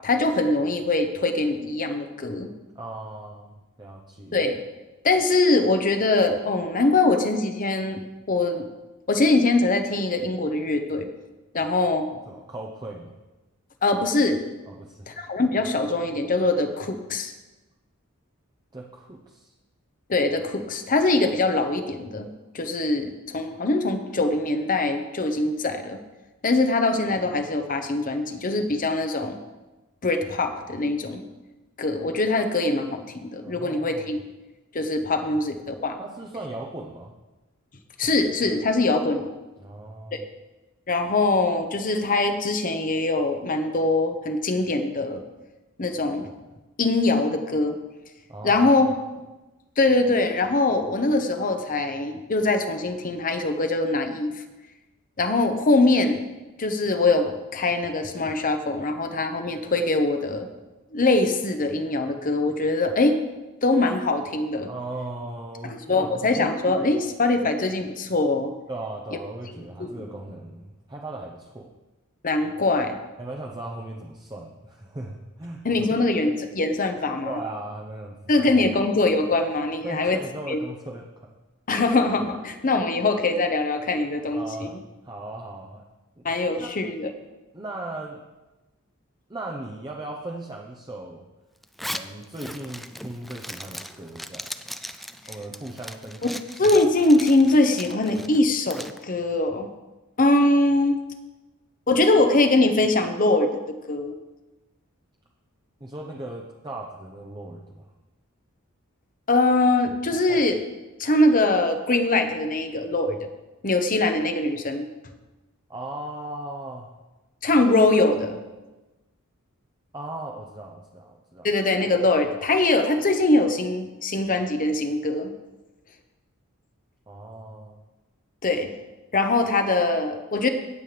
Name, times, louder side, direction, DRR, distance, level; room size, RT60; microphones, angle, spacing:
voice 1, 0.0-2.5 4.3-4.6 5.0-8.6 9.1-11.1 11.5-12.2 13.8-14.4 15.1-17.3 20.1-22.3 22.5-26.0 26.4-29.4 30.0-31.2 31.8-34.2 34.7-36.0 38.0-39.3 40.1-40.2 40.9-45.2 45.8-46.3 46.8-47.8 48.4-48.9 49.8-54.3 55.2-56.2 56.6-60.5 60.9-63.2 63.6-64.7 65.7-68.5 69.8-70.1 72.2-73.0 75.6-77.3 78.3-80.2 80.5-80.6 81.7-84.7 86.2-87.1 96.2-96.3 96.6-99.7 100.2-101.0 101.9-103.6 103.9-104.1 109.3-110.6 111.0-113.3 113.6-114.9 117.4-118.4 121.4-125.3 128.4-128.7 129.1-130.5, left 2 dB, 40° left, 6 dB, 0.9 m, -22 dB
voice 2, 2.7-4.4 12.3-13.2 14.7-15.1 18.7-19.5 33.4-34.2 36.0-37.1 39.6-40.3 48.3-49.0 64.7-66.3 68.7-71.7 73.2-75.9 77.2-78.5 79.8-81.3 81.8-81.9 84.3-85.9 86.2-86.3 86.6-86.7 87.5-88.2 89.3-91.3 91.8-94.7 95.3-96.4 105.8-107.9 110.3-110.4 115.7-116.9 119.9-121.5 127.1-127.8, right 2 dB, 20° right, 0 dB, 0.8 m, -37 dB
Zipper (clothing), 91.6-99.0, equal, ahead, 0.3 m, -38 dB
17.5 x 7.5 x 3.4 m, 1.1 s
head